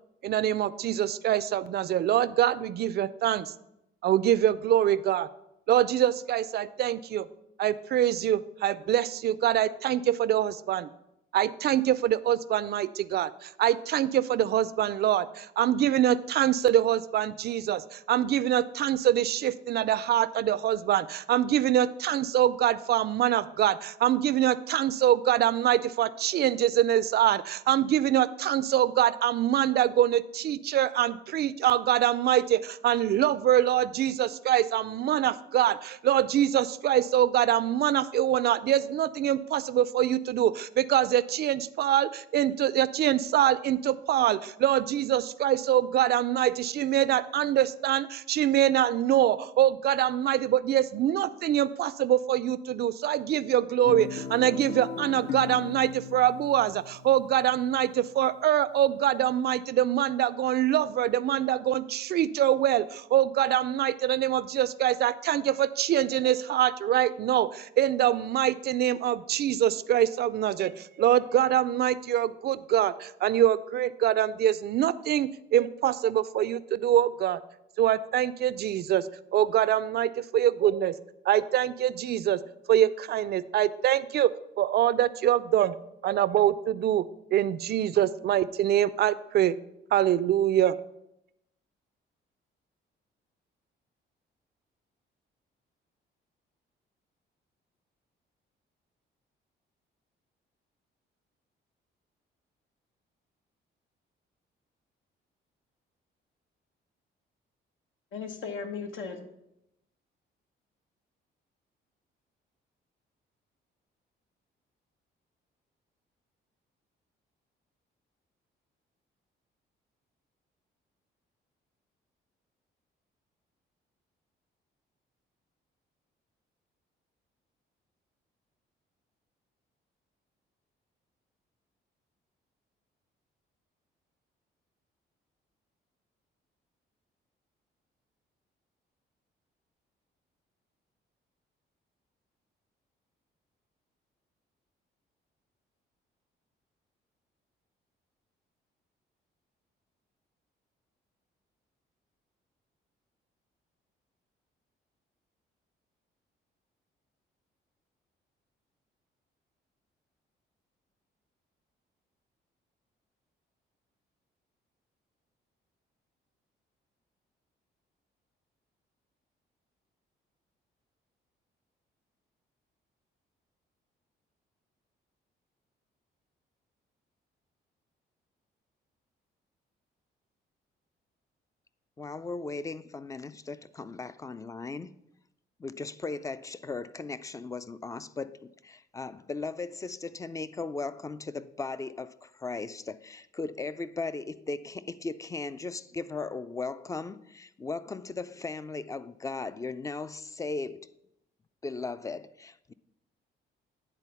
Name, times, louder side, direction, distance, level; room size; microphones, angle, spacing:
voice 1, 0.2-3.5 4.0-5.3 5.7-7.3 7.6-10.9 11.3-77.4 77.8-80.9 81.3-82.4 82.7-85.8 86.0-89.6 89.9-90.8, right 11 dB, 55° right, 0.4 m, -24 dB
Guitar, 53.8-58.2, left 8 dB, 60° left, 0.7 m, -38 dB
voice 2, 108.1-109.2, left 5 dB, 80° left, 1.1 m, -36 dB
voice 3, 182.0-185.0 185.6-200.9 201.6-202.7, left 3 dB, 15° left, 0.3 m, -37 dB
9.8 x 4.0 x 5.5 m
cardioid pair, 90°, 20 cm